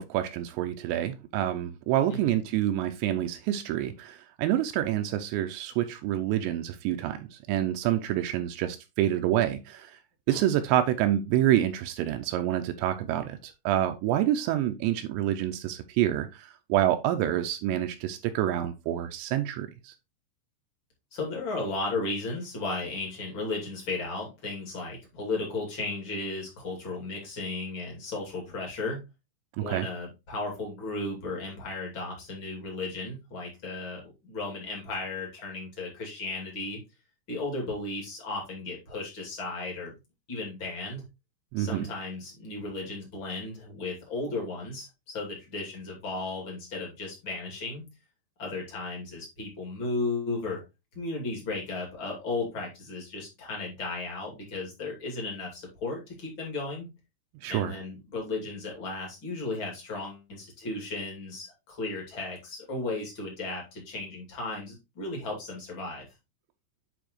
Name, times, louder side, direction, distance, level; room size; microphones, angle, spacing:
voice 1, 0.0-10.0 10.3-19.9 29.6-29.9 41.5-41.9 57.4-57.7, right 12 dB, 85° right, 2.7 m, -27 dB
voice 2, 2.1-2.4 10.3-10.4 21.1-29.0 29.6-36.8 37.3-39.9 40.3-41.0 41.6-47.8 48.4-50.6 50.9-56.9 57.5-66.1, left 3 dB, 30° left, 2.6 m, -35 dB
9.0 x 4.4 x 3.1 m
omnidirectional pair, 5.3 m